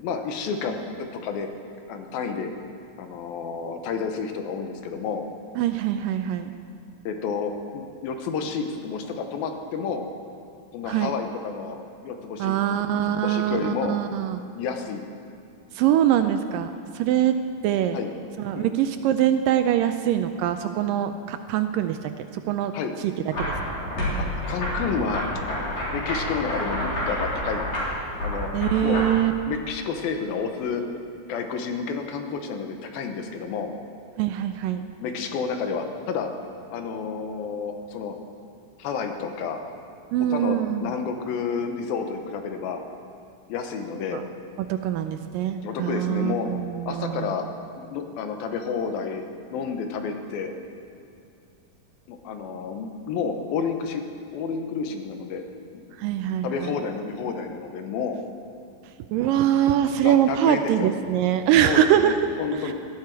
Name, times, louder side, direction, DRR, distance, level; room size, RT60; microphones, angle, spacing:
voice 1, 0.0-1.5 1.9-2.5 3.0-5.2 7.1-10.0 10.7-11.8 12.0-12.8 13.2-14.0 14.6-15.1 17.9-18.1 18.5-18.8 22.7-22.9 24.3-25.3 25.7-27.6 28.2-28.5 28.8-29.0 29.5-30.8 31.3-33.7 35.0-36.3 36.7-38.1 38.8-39.6 40.3-42.8 43.5-44.2 45.6-46.5 46.9-47.5 47.8-49.2 49.5-50.5 52.1-54.0 54.3-55.4 56.4-58.2 60.0-60.9 61.6-62.7, left 5 dB, 85° left, 5 dB, 2.8 m, -30 dB
voice 2, 5.6-6.5 10.9-11.1 12.4-14.4 15.8-17.4 17.6-18.0 18.4-22.7 23.4-23.5 28.5-29.3 34.2-34.9 40.1-40.9 44.1-44.2 44.6-47.3 56.0-56.8 59.1-62.1 62.5-62.7, right 11 dB, 80° right, 8 dB, 2.1 m, -23 dB
sound 1, 23.3-29.0, left 1 dB, 45° left, 4.7 m, -29 dB
17.5 x 12.5 x 4.7 m, 2.7 s
omnidirectional pair, 4.2 m